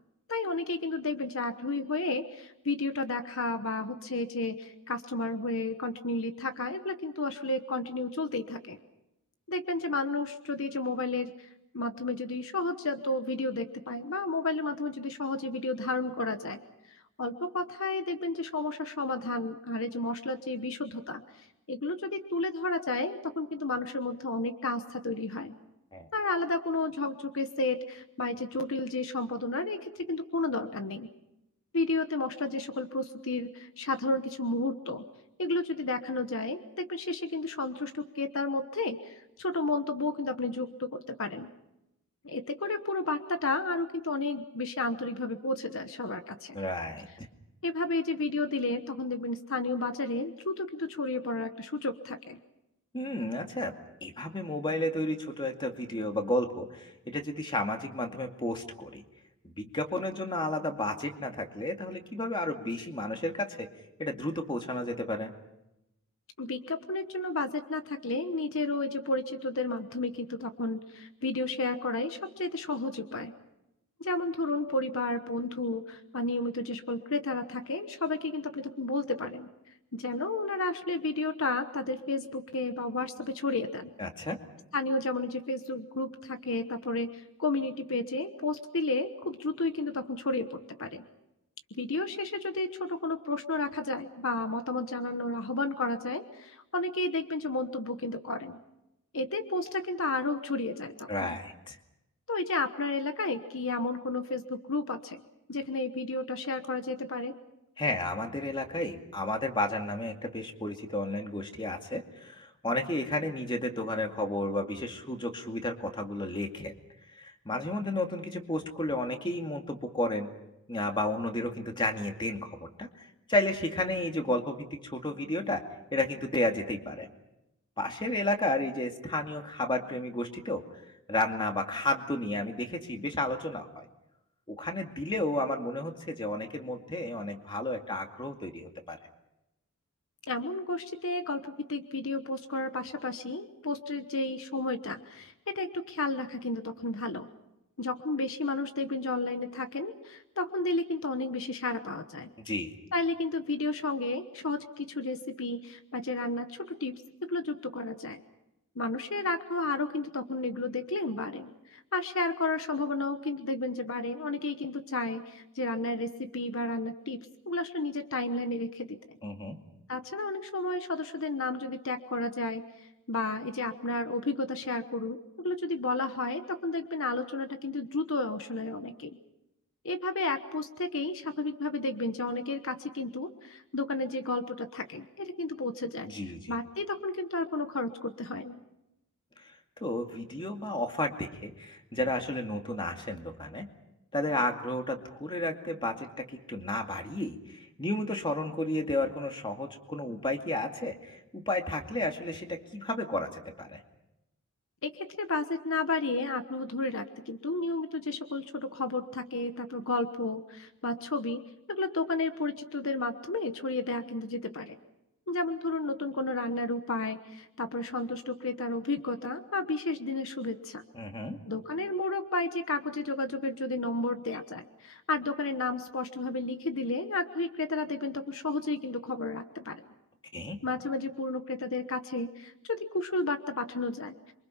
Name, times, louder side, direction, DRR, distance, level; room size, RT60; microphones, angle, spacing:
voice 1, 0.3-8.8 9.5-16.6 16.9-25.5 26.1-31.1 31.7-35.0 35.4-41.5 42.2-46.6 47.6-52.4 66.4-73.3 74.0-79.5 79.9-83.9 84.7-91.0 91.8-98.6 99.1-101.4 102.3-105.2 105.5-107.3 140.3-147.3 147.8-152.3 152.9-156.9 157.3-158.2 158.8-167.2 167.5-169.2 169.9-175.2 175.4-179.2 179.8-186.1 186.5-188.6 204.8-211.4 211.7-214.8 215.3-220.8 221.5-229.8 230.6-234.2, left 2 dB, 60° left, 9 dB, 1.2 m, -32 dB
voice 2, 46.5-47.3 52.9-53.7 54.0-59.0 59.4-63.7 64.0-65.3 84.0-84.4 101.1-101.8 107.8-116.7 117.1-120.3 120.7-125.6 125.9-127.1 127.8-130.6 131.1-133.9 134.5-139.0 152.4-152.7 169.2-169.6 186.1-186.6 189.4-193.7 194.1-203.8 220.9-221.4 230.3-230.6, left 1 dB, 20° left, 4 dB, 2.3 m, -32 dB
27.5 x 24.5 x 5.7 m, 0.88 s
head